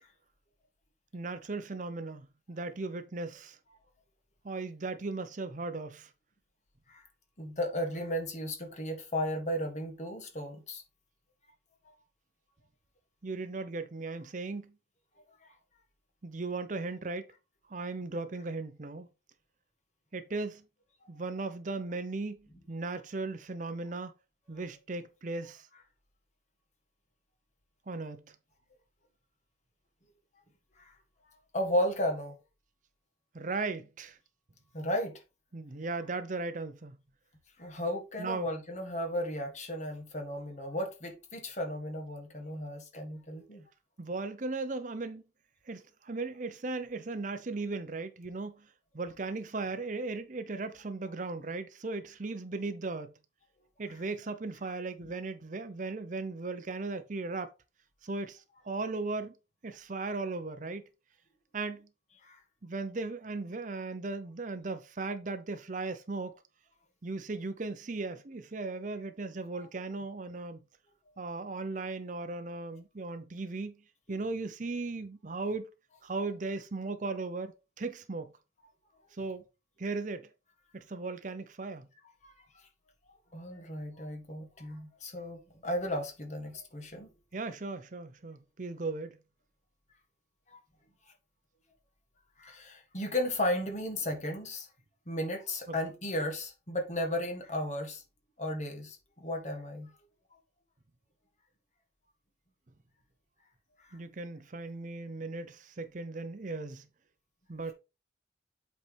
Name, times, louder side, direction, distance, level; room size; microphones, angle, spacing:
voice 1, 1.1-3.6 4.4-6.1 13.2-14.7 16.2-17.3 17.7-19.1 20.1-20.6 21.1-24.1 24.5-25.7 27.9-28.3 33.3-34.2 35.5-37.0 38.2-38.5 44.0-45.2 45.7-48.7 48.9-53.1 53.8-57.5 58.0-59.3 59.6-60.8 61.5-61.9 62.6-66.3 67.0-70.6 71.2-73.8 74.1-75.7 76.0-78.3 79.2-79.4 79.8-80.3 80.7-81.9 87.3-89.2 95.7-95.8 103.9-106.8 107.5-107.7, right 3 dB, 45° right, 0.6 m, -37 dB
voice 2, 7.4-10.8 15.4-15.5 30.8-30.9 31.3-32.3 34.7-35.2 37.6-43.6 55.0-55.1 62.2-62.4 82.2-82.7 83.3-87.1 90.5-90.6 92.4-94.7 95.1-98.0 98.4-99.9 103.8-104.0, left 1 dB, 40° left, 1.6 m, -35 dB
8.1 x 4.3 x 3.3 m
head